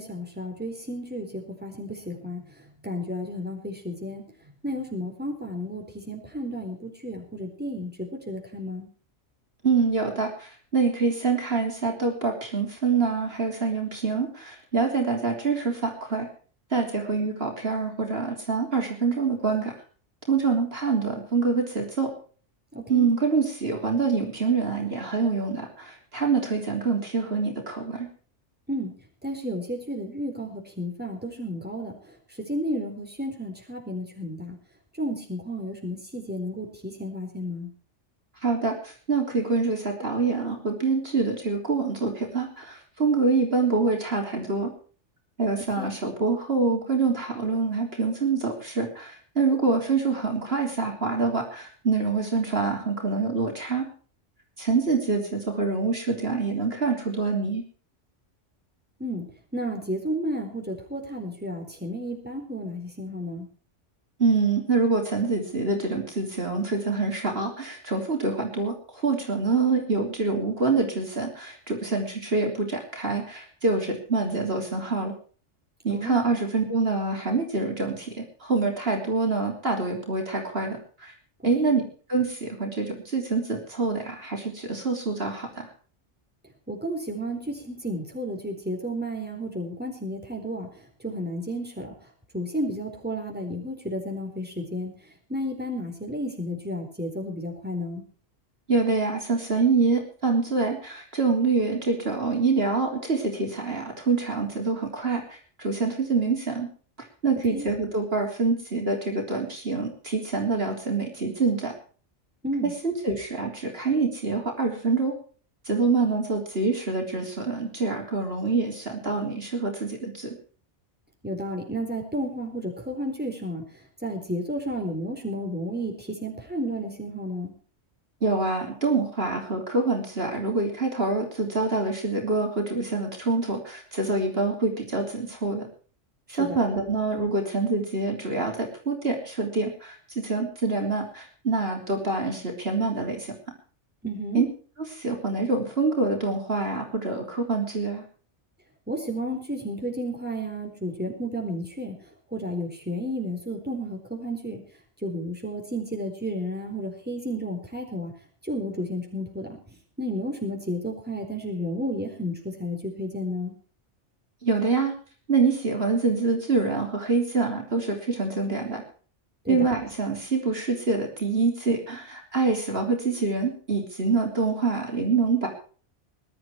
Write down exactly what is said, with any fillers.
想是啊追新剧，结果发现不喜欢，感觉啊就很浪费时间。那有什么方法能够提前判断一部剧啊或者电影值不值得看吗？嗯，有的。那你可以先看一下豆瓣儿评分呐、还有像影评，了解大家真实反馈，再结合预告片儿或者前二十分钟的观感，通常能判断风格和节奏。嗯，OK，关注喜欢的影评人啊也很有用的，他们的推荐更贴合你的口味儿。嗯，但是有些剧的预告和评分啊都是很高的，实际内容和宣传的差别呢却很大。这种情况有什么细节能够提前发现吗？好的，那可以关注一下导演啊和编剧的这个过往作品了，风格一般不会差太多。还有像啊 OK，首播后观众讨论还有评分的走势，那如果分数很快下滑的话，内容和宣传啊很可能有落差。前几集的节奏和人物设定啊也能看出端倪。嗯，那节奏慢或者拖沓的剧啊，前面一般会有哪些信号呢？嗯，那如果前几集的这种剧情推进很少，重复对话多，或者呢有这种无关的支线，主线迟迟也不展开，就是慢节奏信号了。你看哦，二十分钟呢还没进入正题，后面太多呢，大多也不会太快的。诶，那 OK，你更喜欢这种剧情紧凑的呀，还是角色塑造好的？我更喜欢剧情紧凑的剧，节奏慢呀，或者无关情节太多啊，就很难坚持了。主线比较拖拉的，也会觉得在浪费时间。那一般哪些类型的剧啊，节奏会比较快呢？有的呀，像悬疑、犯罪、正律这种医疗这些题材呀，通常节奏很快，主线推进明显。那可以结 OK，合豆瓣儿分级的这个短评，提前的了解每集进展。开嗯，新剧时啊，只看一集或二十分钟，节奏慢呢就及时的止损，这样更容易选到你适合自己的剧。有道理。那在动画或者科幻剧上啊，在节奏上有没有什么容易提前判断的信号呢？有啊，动画和科幻剧啊，如果一开头儿就交代了世界观和主线的冲突，节奏一般会比较紧凑的。相是的，反的呢，如果前几集主要在铺垫设定，剧情进展慢，那多半是偏慢的类型了。嗯哼。您都喜欢哪种风格的动画呀，或者科幻剧啊？我喜欢剧情推进快呀，主角目标明确，或者有悬疑元素的动画和科幻剧，就比如说《进击的巨人》啊，或者《黑镜》这种开头啊就有主线冲突的。那有没有什么节奏快，但是人物也很出彩的剧推荐呢？有的呀，那你喜欢的《进击的巨人》和《黑镜》啊，都是非常经典的。对的，另外，像《西部世界》的第一季、《爱死亡和机器人》，以及呢动画《灵能版》，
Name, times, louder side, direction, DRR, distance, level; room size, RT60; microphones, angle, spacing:
voice 1, 0.0-2.4 2.8-4.2 4.6-8.9 22.7-23.1 28.7-28.9 29.2-32.0 32.4-34.6 35.0-37.7 45.8-45.9 59.0-59.2 59.5-63.5 75.9-76.3 81.6-81.7 86.7-90.7 91.0-91.9 92.3-94.9 95.3-98.0 107.5-107.6 112.4-112.7 121.2-123.6 124.0-127.5 136.3-136.6 144.0-144.4 148.9-151.9 152.3-154.6 155.0-158.1 158.4-159.6 160.0-163.5 169.4-169.7, equal, 10° right, 1 dB, 4.1 m, -32 dB
voice 2, 9.6-16.3 16.7-19.7 20.3-22.1 22.9-28.1 38.4-44.7 45.4-53.9 54.6-57.6 64.2-75.1 75.8-81.1 81.4-81.8 82.1-85.7 98.7-106.7 107.2-111.7 112.8-115.1 115.7-120.3 128.2-135.7 136.3-143.3 144.3-144.5 144.9-148.0 164.4-165.0 165.3-168.8 169.5-175.5, right 4 dB, 55° right, 1 dB, 3.6 m, -26 dB
20.0 x 12.0 x 4.6 m, 0.41 s
omnidirectional pair, 1.2 m